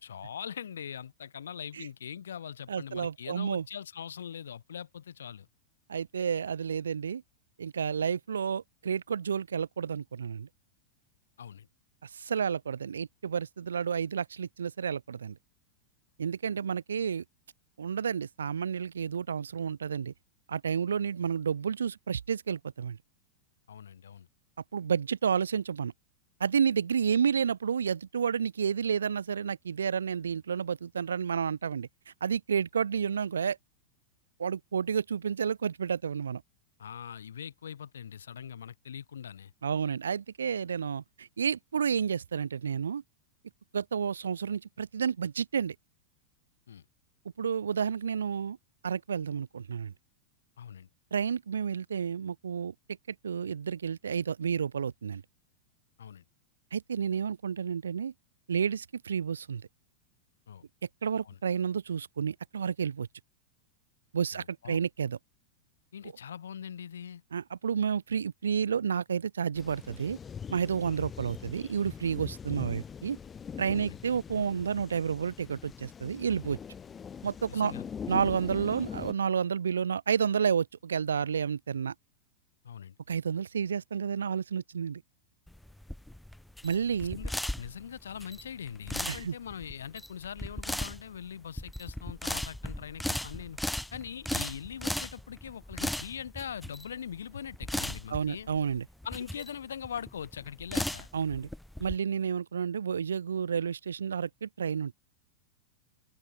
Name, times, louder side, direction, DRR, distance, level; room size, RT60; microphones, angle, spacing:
voice 1, 0.0-5.5 11.4-11.7 23.7-24.3 36.8-39.5 46.7-46.8 50.6-50.9 56.0-56.2 60.5-60.6 61.2-61.4 64.3-64.8 65.9-67.2 73.7-74.0 77.5-77.8 82.6-83.0 87.0-93.6 93.9-98.5 99.0-101.1, left 8 dB, 65° left, 2.9 m, -42 dB
voice 2, 2.7-3.7 5.9-7.2 7.6-10.5 12.0-15.4 16.2-17.2 17.8-20.1 20.5-23.0 24.7-25.9 26.4-31.9 32.2-33.6 34.4-36.4 39.6-43.0 43.7-45.7 47.4-48.6 48.8-49.9 51.1-52.7 53.2-55.2 56.7-58.1 58.5-59.6 61.0-63.1 64.1-65.2 67.3-70.2 70.5-73.2 73.6-76.6 77.2-77.7 78.1-81.9 83.1-85.0 86.6-87.2 89.0-89.3 98.1-98.9 101.1-101.5 101.8-104.9, right 7 dB, 70° right, 0.6 m, -30 dB
sound 1, 69.5-79.1, left 7 dB, 20° left, 1.3 m, -42 dB
sound 2, 85.5-101.9, left 1 dB, 5° left, 1.0 m, -37 dB
open air
figure-of-eight pair, 90°, 0 cm